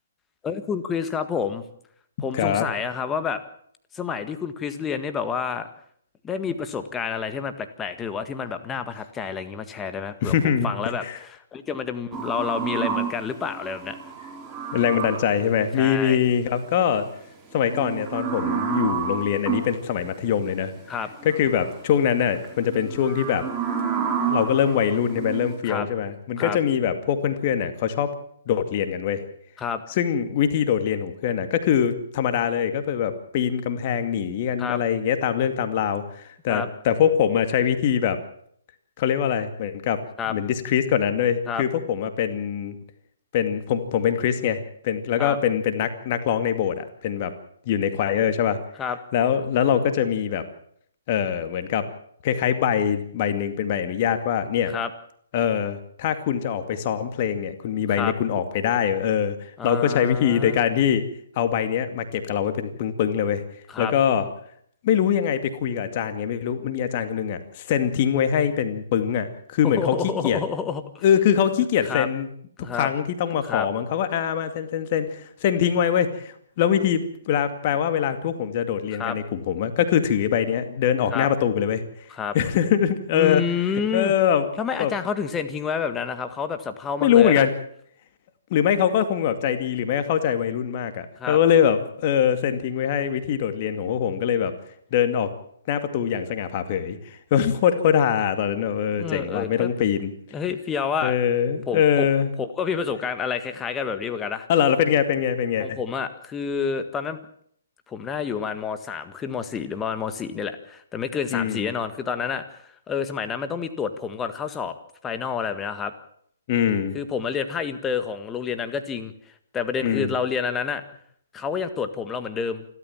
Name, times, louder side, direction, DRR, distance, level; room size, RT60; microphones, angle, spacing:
voice 1, 0.4-1.6 2.2-3.4 3.9-5.7 6.2-14.0 15.8-16.2 20.9-21.1 25.6-25.9 26.4-26.6 29.6-29.8 34.6-34.8 36.5-36.7 40.2-40.3 41.5-41.6 45.2-45.4 48.8-49.0 54.7-54.9 57.9-58.1 59.6-60.6 63.7-63.9 69.6-71.0 71.8-72.1 72.6-72.9 73.4-73.7 78.9-79.2 81.1-81.3 82.1-82.4 83.1-84.1 84.6-87.5 91.2-91.4 98.9-99.7 100.3-101.1 101.7-102.1 102.4-104.5 105.6-107.2 107.9-114.7 115.0-115.9 116.9-119.1 119.5-120.8 121.3-122.6, left 6 dB, 15° left, 9 dB, 1.7 m, -29 dB
voice 2, 2.3-2.7 10.2-10.7 11.0-11.2 14.7-17.1 17.5-20.7 21.2-23.4 24.3-28.1 28.5-29.2 30.0-36.0 36.4-38.2 39.0-40.0 40.3-42.8 43.3-47.3 47.7-48.6 49.1-50.4 51.1-51.9 52.2-54.7 55.3-59.4 59.6-61.0 61.4-63.4 63.8-64.3 64.8-70.4 71.0-72.3 72.8-81.8 82.3-83.4 83.9-84.5 84.8-84.9 87.0-87.5 88.5-94.5 94.9-95.3 95.7-97.0 97.3-100.1 101.0-102.3 104.5-105.8 111.3-111.7 116.5-117.0 119.8-120.1, left 8 dB, 35° left, 9 dB, 2.3 m, -23 dB
sound 1, 12.1-15.4 17.5-19.7 21.1-21.7 22.2-25.6, right 7 dB, 15° right, 3.9 m, -29 dB
28.5 x 13.0 x 7.4 m, 0.66 s
figure-of-eight pair, 130°, 0 cm